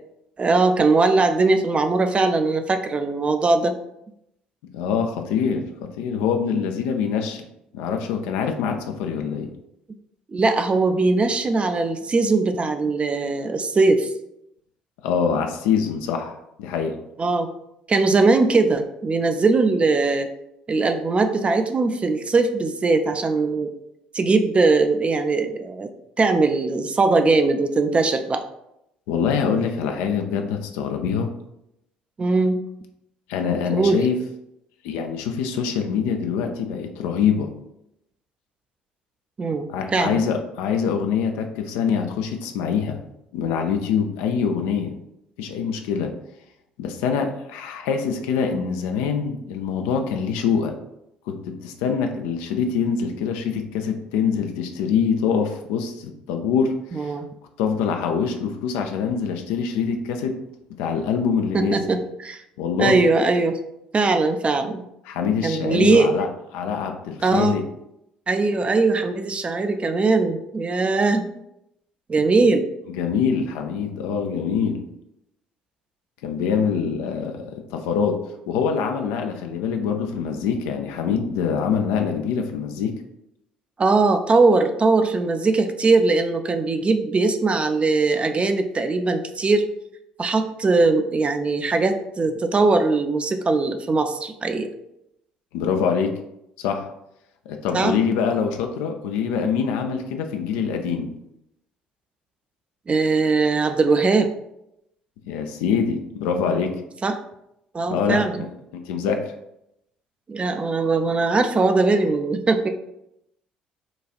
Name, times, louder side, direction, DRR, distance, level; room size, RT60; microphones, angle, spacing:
voice 1, 0.4-3.7 10.3-14.1 17.2-17.5 17.9-20.3 20.7-23.7 24.1-25.9 26.2-28.4 32.2-32.6 33.7-34.0 39.4-40.2 56.9-57.3 61.5-62.4 62.8-63.5 63.9-64.8 65.4-66.1 67.2-67.6 68.3-71.3 72.1-72.7 83.8-89.7 90.2-94.7 97.7-98.0 102.9-104.3 107.0-107.1 107.7-108.4 110.3-112.7, right 3 dB, 30° right, 7 dB, 0.4 m, -20 dB
voice 2, 4.7-7.5 7.7-9.5 15.0-17.0 29.1-31.3 33.3-34.2 34.8-37.5 39.7-43.0 43.3-44.9 45.4-46.1 46.8-50.7 51.3-57.2 57.6-60.4 60.8-62.0 62.6-63.0 65.1-66.3 66.5-67.6 72.9-74.8 76.2-78.2 78.5-82.9 95.5-96.2 96.6-96.9 97.5-101.1 105.2-106.8 107.9-108.5 108.7-109.3, left 6 dB, 70° left, 5 dB, 0.4 m, -24 dB
4.0 x 2.3 x 2.5 m, 0.82 s
figure-of-eight pair, 55°, 4 cm